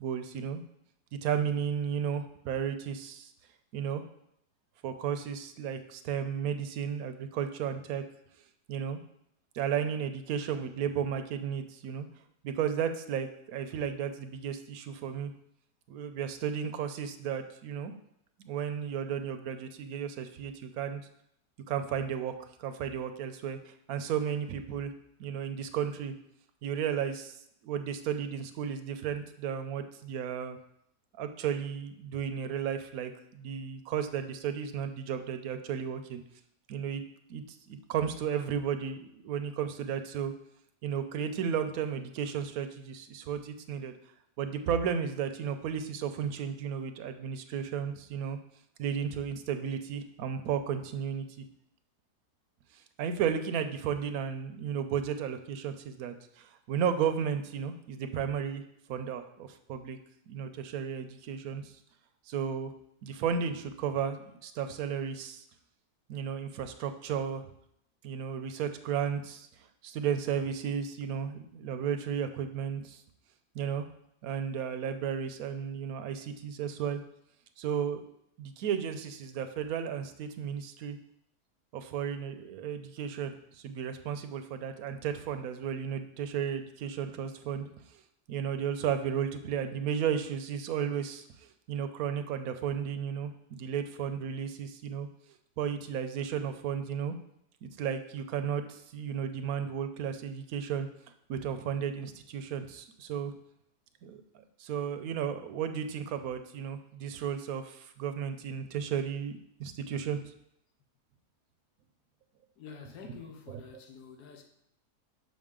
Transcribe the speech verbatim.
goals, you know, determining, you know, priorities, you know, for courses like STEM, medicine, agriculture, and tech, you know, aligning education with labor market needs, you know, because that's like, I feel like that's the biggest issue for me. We we are studying courses that, you know, when you're done your graduate, you get your certificate, you can't you can't find the work, you can't find the work elsewhere. And so many people, you know, in this country, you realize what they studied in school is different than what they are actually doing in real life. Like the course that they study is not the job that they're actually working. You know, it it, it comes to everybody when it comes to that. So, you know, creating long-term education strategies is what it's needed. But the problem is that, you know, policies often change, you know, with administrations, you know, leading to instability and poor continuity. And if you're looking at the funding and, you know, budget allocations, is that we know government, you know, is the primary funder of public, you know, tertiary educations. So the funding should cover staff salaries, you know, infrastructure, you know, research grants, student services, you know, laboratory equipment, you know, and uh, libraries and, you know, I C Ts as well. So the key agencies is the federal and state ministry of foreign e- education should be responsible for that, and TED fund as well, you know, tertiary education trust fund, you know, they also have a role to play. And the major issues is always, you know, chronic underfunding, you know, delayed fund releases, you know, poor utilization of funds, you know. It's like you cannot, you know, demand world class education with unfunded institutions. So so, you know, what do you think about, you know, these roles of government in tertiary institutions? Yeah, thank you for that. You know, that's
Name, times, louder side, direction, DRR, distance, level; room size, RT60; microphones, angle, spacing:
voice 1, 0.0-0.6 1.1-3.3 3.7-4.0 4.8-8.0 8.7-9.0 9.5-12.1 12.4-15.3 15.9-17.9 18.4-21.1 21.7-22.3 22.6-24.9 25.2-26.1 26.6-27.4 27.6-30.6 31.2-36.2 36.7-37.0 37.3-40.3 40.8-43.9 44.4-48.4 48.8-51.5 53.0-58.6 58.9-60.0 60.3-61.7 62.3-62.7 63.0-65.4 66.1-67.5 68.0-69.5 69.8-73.0 73.5-73.8 74.2-77.0 77.6-78.0 78.4-81.0 81.7-83.3 83.6-87.7 88.3-91.2 91.7-95.1 95.6-97.2 97.6-100.9 101.3-103.3 104.0-104.2 104.6-110.2 113.5-113.6, right 8 dB, 70° right, 8 dB, 1.0 m, -34 dB
voice 2, 112.6-114.4, left 5 dB, 80° left, 4 dB, 1.5 m, -48 dB
6.3 x 5.7 x 3.7 m, 0.73 s
omnidirectional pair, 1.7 m